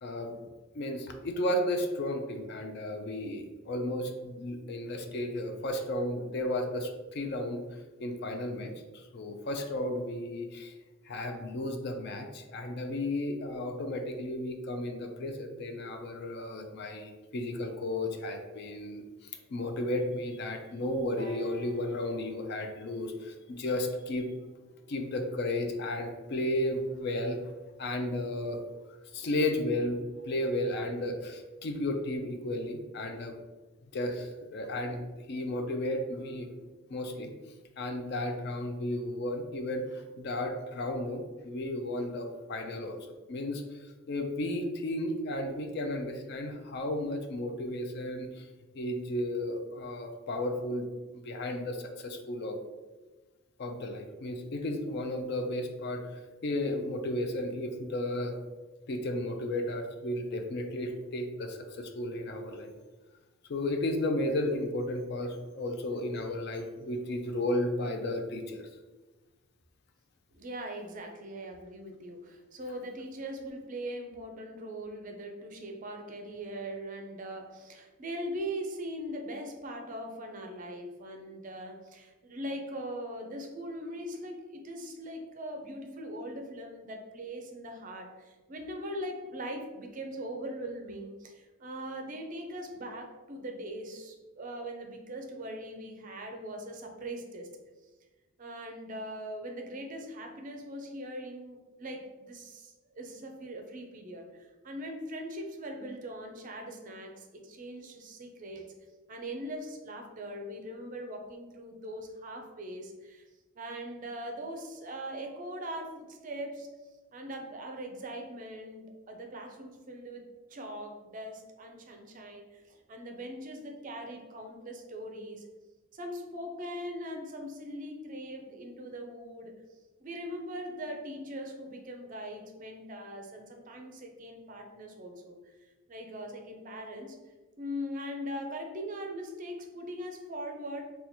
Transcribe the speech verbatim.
uh, means it was the strong team, and uh, we almost l- in the stage uh, first round there was the s- three round in final match. So first round we have lose the match, and uh, we uh, automatically we come in the pressure. Then our uh, my physical coach has been motivate me that no worry, only one round you had lose, just keep keep the courage and play well, and uh, sledge well, play well, and uh, keep your team equally, and uh, just uh, and he motivate me mostly, and that round we won. Even that round no, we won the final also. Means uh, we think and we can understand how much motivation is uh, uh, powerful behind the successful of of the life. Means it is one of the best part. Eh, motivation, if the teacher motivate us, will definitely take the successful in our life. So it is the major important part also in our life, which is rolled by the teachers. Yeah, exactly. I agree with you. So the teachers will play important role whether to shape our career, and uh, they'll be seen the best part of in our life. And uh, like uh, the school memories, like it is like a beautiful old film that plays in the heart. Whenever like life becomes overwhelming, uh, they take us back to the days uh, when the biggest worry we had was a surprise test, and uh, when the greatest happiness was hearing like this is a free, a free period, and when friendships were built on shared snacks, exchanged secrets, and endless laughter. We remember walking through those halfways, and uh, those uh, echoed our footsteps, and our, our excitement, uh, the classrooms filled with chalk dust and sunshine, and the benches that carried countless stories, some spoken and some silly craved into the wood. We remember the teachers who became guides, mentors, and sometimes second partners also, like uh, second parents. Mm, and uh, correcting our mistakes, putting us forward,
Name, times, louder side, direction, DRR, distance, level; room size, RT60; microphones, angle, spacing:
voice 1, 0.0-0.5 0.7-7.6 8.0-10.7 11.0-24.3 24.9-27.4 27.8-28.6 29.1-33.3 33.9-36.5 36.9-37.3 37.8-43.0 43.3-43.8 44.1-48.5 48.7-50.9 51.1-52.6 53.6-58.4 58.9-62.7 63.5-68.7, left 1 dB, 50° left, 5 dB, 0.4 m, -33 dB
sound 1, 21.2-25.0 25.9-26.0, left 3 dB, 25° left, 1.2 m, -47 dB
voice 2, 70.3-97.6 98.4-108.7 109.1-113.3 113.5-116.7 117.1-125.5 125.9-129.6 130.0-137.2 137.6-140.8, equal, 40° right, 3 dB, 0.4 m, -41 dB
2.8 x 2.3 x 4.1 m, 1.2 s
head